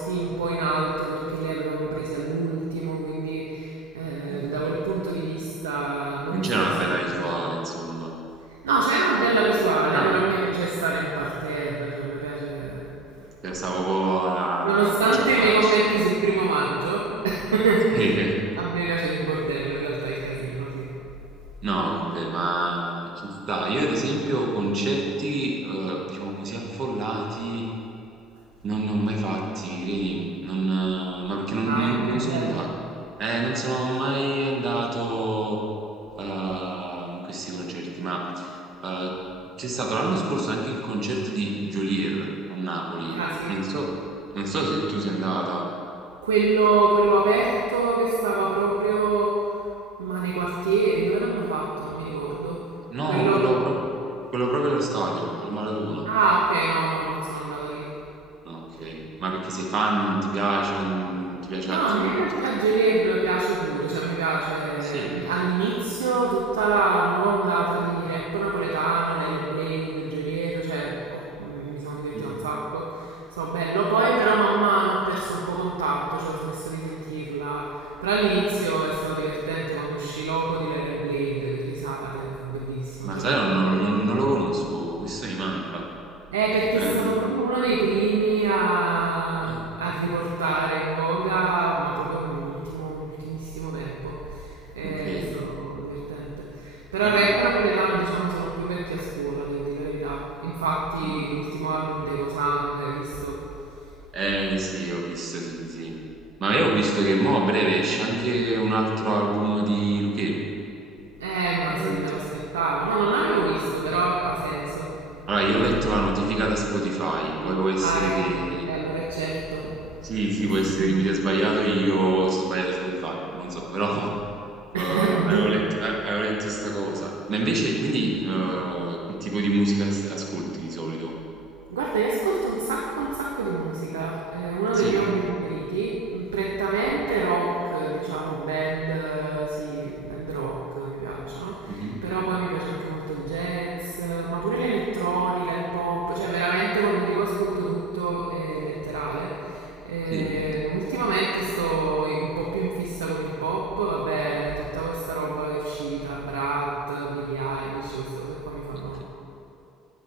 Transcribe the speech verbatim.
sì, un po' in alto, tutti li avevano presi all'ultimo, quindi eh, da quel punto di vista non c'era una bella visuale, insomma. No, c'era una bella visuale, ah. però a me piace stare in parterre, cioè mi piace... Pensavo a... Nonostante nei commenti sul primo maggio, sì. a me piace il bordello, in realtà è casino, sì. No, vabbè, ma ci sta. Io ad esempio concerti, eh, diciamo così, affollati non ne ho mai fatti, credi? Non, ma perché non, non, non sono andato. Eh, non sono mai andato uh, in questi concerti, ma uh, c'è stato l'anno scorso anche il concerto di Geolier a Napoli. Ah, sì. Non so, non so se tu sei andata. Quello, quello aperto che stava proprio ma nei quartieri, dove l'hanno fatto? Non mi ricordo. No, quello, quello, quello proprio allo stadio, al Maradona. Ah, ok, no. Ma perché sei fan, non ti piace, non ti piace altro? No, mi piace pure, cioè mi piace sì. all'inizio tutta la nuova ondata di rap napoletano, nelle break, Geolier, cioè mi sono divertito un sacco, sono bello, poi però man mano ho perso un po' contatto, cioè ho smesso di sentirla, però all'inizio è stato divertente quando uscì Loco di Lele Blade, di Sabato, bellissimo. Ma sai, non, non, non lo conosco, questo mi manca. Eh, perché è stato proprio uno dei primi a riportare Goga, ma proprio nell'ultimo, ultimissimo tempo. Eh, okay. Sono divertente. Però il rap napoletano diciamo sono più vecchi a scuola, di verità. Infatti l'ultimo album dei Cosang, hai visto? Eh sì, ho visto, sì, sì. Ma io ho visto che mo a breve esce anche un altro album di Luchè. Eh, ma sì, me lo aspettavo. No, non l'avevo visto, però ha senso. Allora, io ho letto la notifica da Spotify, poi può essere ah, che... Eh, certo. Sì, sì, può essere che mi sia sbagliato io ho sbagliato Spotify, non so, però uh, avevo letto questa cosa. Ma invece, quindi, uh, che tipo di musica ascolti di solito? Guarda, io ascolto un sacco, un sacco di musica. Eh, uno dei miei preferiti, prettamente rock, diciamo, band, sì, band rock mi piacciono, mm-hmm. però poi mi piace anche molto il jazz, ma pure l'elettronica, il pop, cioè veramente quando dico ascolto tutto è letterale. Eh, sì. Ultimamente sto un po' più in fissa con il pop, vabbè, tutta questa roba che è uscita, Brat, Billie Eilish, questo che qua mi fanno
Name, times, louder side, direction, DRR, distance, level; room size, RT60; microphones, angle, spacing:
voice 1, 0.0-7.4 8.6-12.9 14.6-18.1 18.6-20.9 31.7-32.6 43.1-43.6 46.2-49.6 50.0-52.6 53.1-53.5 56.0-57.9 61.6-84.0 86.3-103.4 111.2-115.0 115.6-115.8 117.8-120.0 120.8-121.0 124.7-125.5 131.7-159.0, right 3 dB, 75° right, -1 dB, 0.5 m, -26 dB
voice 2, 6.3-8.1 9.9-10.1 13.4-14.9 15.4-15.7 17.9-18.4 21.6-27.7 28.6-32.7 33.2-35.6 36.2-38.6 38.8-39.2 39.6-43.2 43.5-43.9 44.3-45.6 52.9-53.7 54.3-56.0 58.4-62.1 64.8-65.1 72.1-72.4 83.0-85.8 86.7-87.0 89.5-89.7 94.8-95.4 97.0-97.3 101.0-101.4 104.1-106.0 106.4-110.4 111.7-112.0 115.3-118.6 120.0-124.1 124.8-131.1 134.7-135.0 141.7-142.0 150.1-150.3, right 2 dB, 45° right, 0 dB, 1.0 m, -26 dB
8.5 x 5.0 x 4.2 m, 2.7 s
figure-of-eight pair, 50°, 0 cm